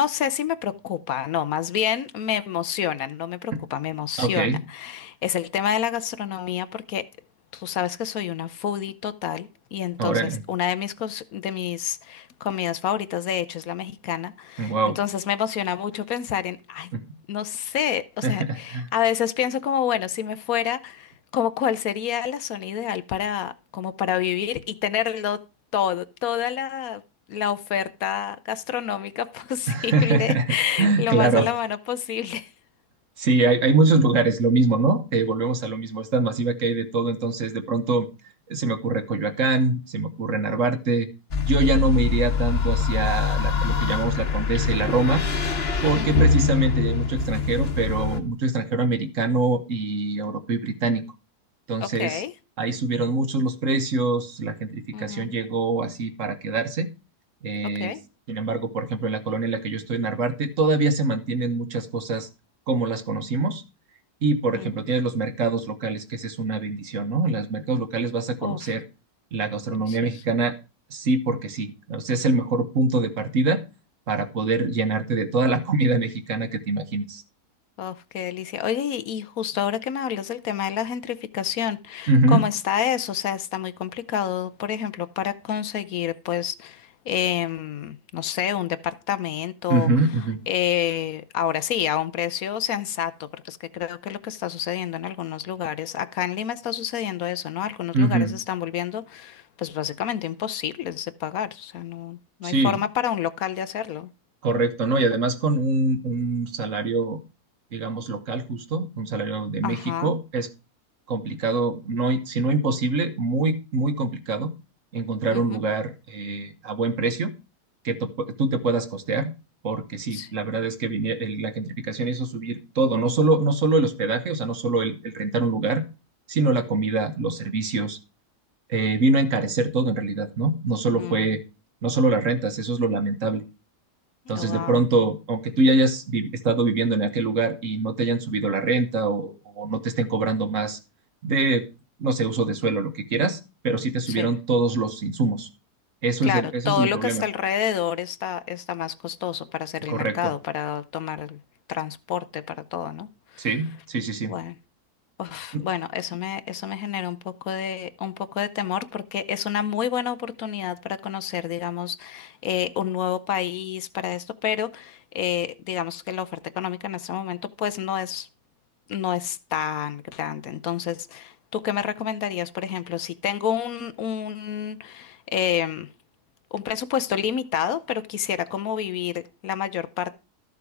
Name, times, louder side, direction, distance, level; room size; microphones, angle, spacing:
voice 1, 0.0-7.1 7.5-16.9 17.3-25.4 25.7-27.0 27.3-32.5 46.0-46.3 51.8-52.3 54.9-55.3 57.8-58.0 64.5-64.7 68.4-68.7 69.7-70.1 77.8-89.9 90.5-104.1 109.6-110.2 115.3-115.6 120.1-120.3 130.9-131.4 134.3-134.8 144.1-144.3 146.2-151.4 151.7-153.5 154.3-154.6 155.2-168.3 168.9-175.9 176.5-180.2, left 10 dB, 70° left, 1.1 m, -28 dB
voice 2, 4.2-4.6 10.0-10.4 14.6-15.0 16.9-17.0 18.2-18.9 29.7-30.5 30.8-31.5 33.2-38.1 38.5-41.1 41.4-45.2 45.8-51.0 51.7-52.2 52.6-56.9 57.4-57.9 58.3-62.3 62.7-63.6 64.2-68.8 69.3-70.6 70.9-73.6 74.1-77.2 82.1-82.5 89.7-90.4 97.9-98.3 102.4-102.8 104.4-107.2 107.7-110.5 111.1-114.5 114.9-117.3 117.8-119.3 119.6-125.8 126.3-128.0 128.7-131.4 131.8-133.4 134.3-140.8 141.2-141.7 142.0-143.4 143.6-145.5 146.0-147.2 149.9-150.3 153.4-154.4 155.5-155.6, right 3 dB, 55° right, 1.4 m, -24 dB
sound 1, 41.3-48.2, left 5 dB, 45° left, 1.3 m, -23 dB
13.0 x 7.0 x 4.7 m
omnidirectional pair, 1.6 m